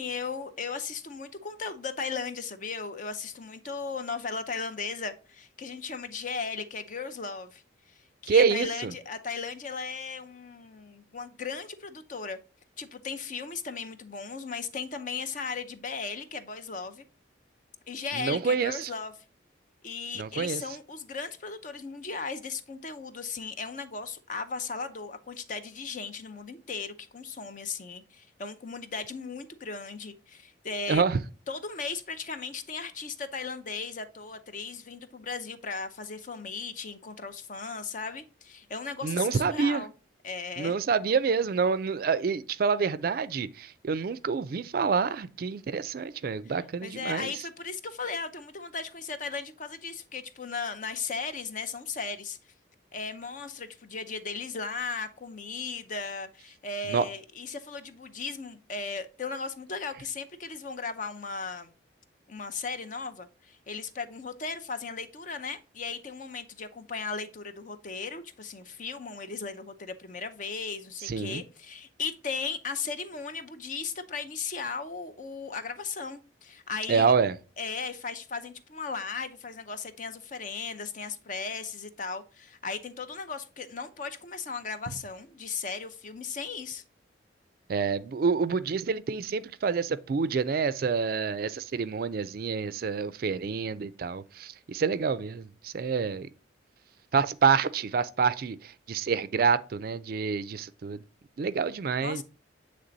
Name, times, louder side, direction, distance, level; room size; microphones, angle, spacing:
voice 1, 0.0-7.6 8.2-12.4 12.8-17.0 17.9-19.1 19.8-31.1 31.5-39.9 40.2-40.8 46.8-52.4 52.9-61.7 62.3-77.1 77.6-86.8 102.0-102.2, left 4 dB, 40° left, 0.6 m, -36 dB
voice 2, 8.3-8.9 18.1-18.9 20.2-20.6 30.9-31.2 39.0-39.8 40.6-47.3 56.9-57.1 71.0-71.4 76.9-77.3 87.7-96.3 97.1-101.0 101.4-102.2, right 5 dB, 50° right, 0.3 m, -27 dB
8.1 x 3.3 x 3.9 m
head